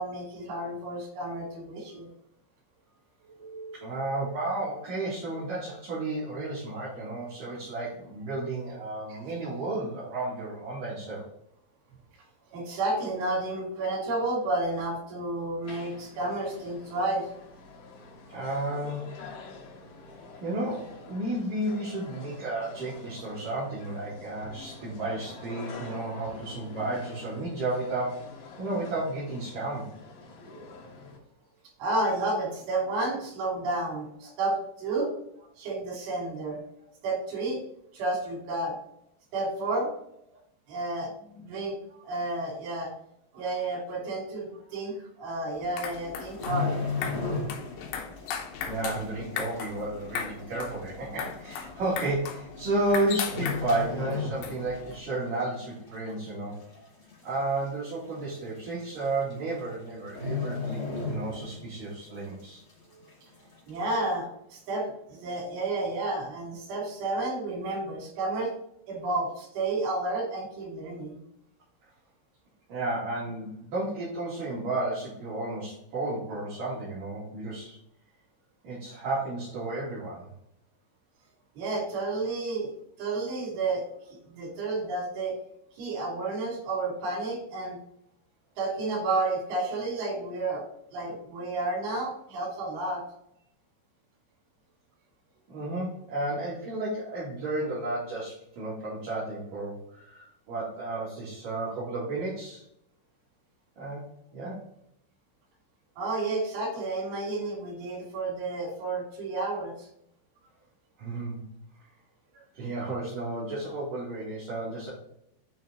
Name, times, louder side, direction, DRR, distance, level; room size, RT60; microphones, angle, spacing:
voice 1, 0.0-2.1 3.2-4.0 12.5-17.3 31.8-35.1 35.6-36.6 37.0-37.6 37.9-38.8 39.3-39.9 40.7-42.9 43.3-46.7 63.7-68.5 68.9-71.2 81.6-82.7 83.0-83.8 84.3-85.4 85.7-87.8 88.6-90.6 90.9-93.0 106.0-109.7, right 2 dB, 80° right, -1 dB, 5.3 m, -31 dB
voice 2, 3.7-11.3 18.3-19.3 20.4-28.3 28.6-29.9 48.6-56.6 57.2-60.8 61.1-62.6 72.7-77.8 78.6-80.3 95.5-102.6 103.8-104.1 104.3-104.6 111.0-111.4 112.5-114.9, right 2 dB, 50° right, -9 dB, 3.9 m, -32 dB
sound 1, 15.6-31.2, left 3 dB, 65° left, 3.0 m, -46 dB
sound 2, 45.5-55.0, left 7 dB, 80° left, 3.4 m, -38 dB
sound 3, 46.2-47.9 48.2-48.4 49.0-49.1 50.0-50.1 50.3-50.4 51.2-51.5 52.6-53.0 53.2-54.8 55.2-55.4 55.9-56.4 56.7-56.8 57.1-57.2 57.6-57.7 58.6-58.7 59.0-59.3 59.6-59.7 60.1-61.7 62.1-62.2, left 3 dB, 25° left, 0.9 m, -32 dB
9.2 x 4.9 x 4.0 m, 0.74 s
omnidirectional pair, 5.4 m